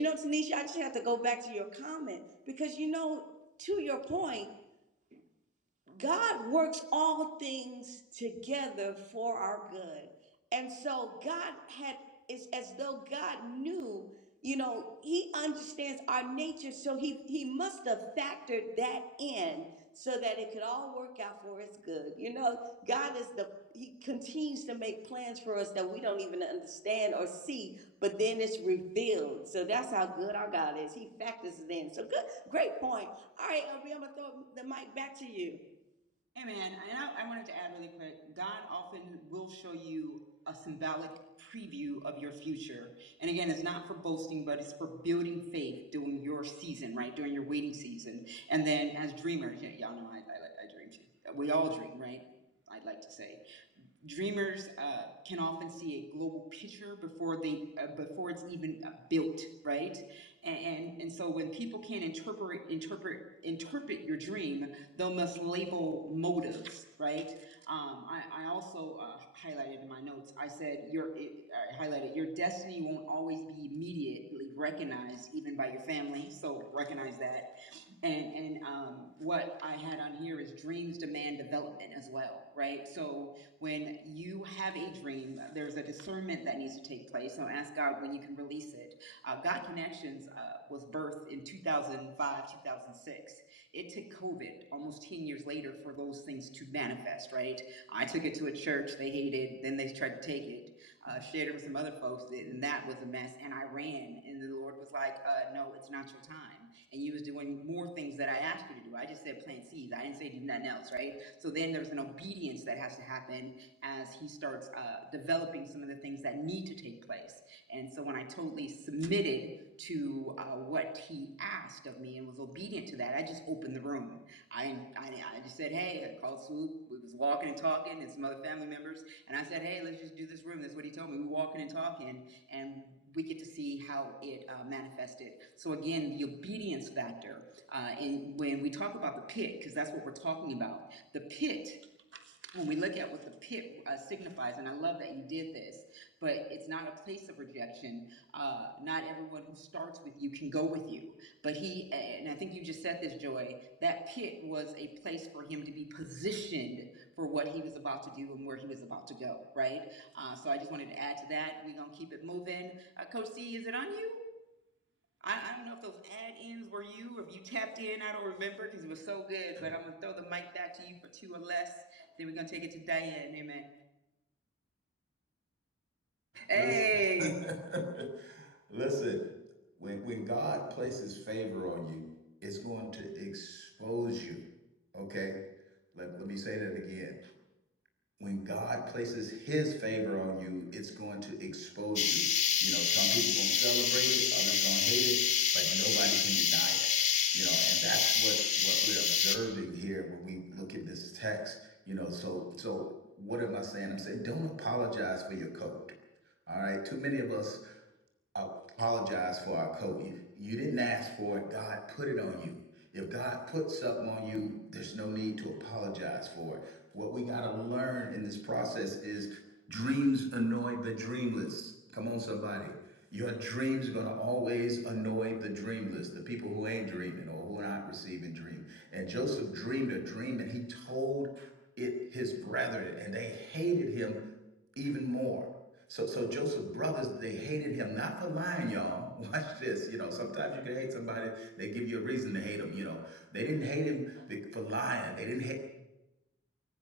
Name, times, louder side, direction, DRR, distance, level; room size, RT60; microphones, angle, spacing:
voice 1, 0.0-2.2 2.5-3.2 3.6-4.5 5.1-5.2 5.9-10.1 10.5-12.0 12.3-14.0 14.4-19.6 20.0-23.5 23.7-27.7 28.0-33.1 33.4-35.6, right 2 dB, 40° right, 7 dB, 2.6 m, -35 dB
voice 2, 36.3-40.2 40.5-41.1 41.4-52.2 52.7-119.5 119.8-137.4 137.7-141.8 142.1-164.2 165.2-173.7 176.3-177.3, right 2 dB, 85° right, 6 dB, 2.9 m, -38 dB
voice 3, 176.4-176.7 177.2-179.2 179.8-182.1 182.4-184.4 184.9-185.4 185.9-187.1 188.2-192.3 192.6-201.6 201.9-202.9 203.2-205.8 206.5-207.8 208.3-208.5 208.8-212.5 212.9-219.4 219.7-222.7 223.1-231.5 231.8-234.2 234.8-235.5 235.9-245.5, right 1 dB, 60° right, 5 dB, 5.9 m, -36 dB
sound 1, 192.0-199.4, left 8 dB, 40° left, 2.5 m, -28 dB
28.0 x 19.5 x 6.8 m, 0.90 s
head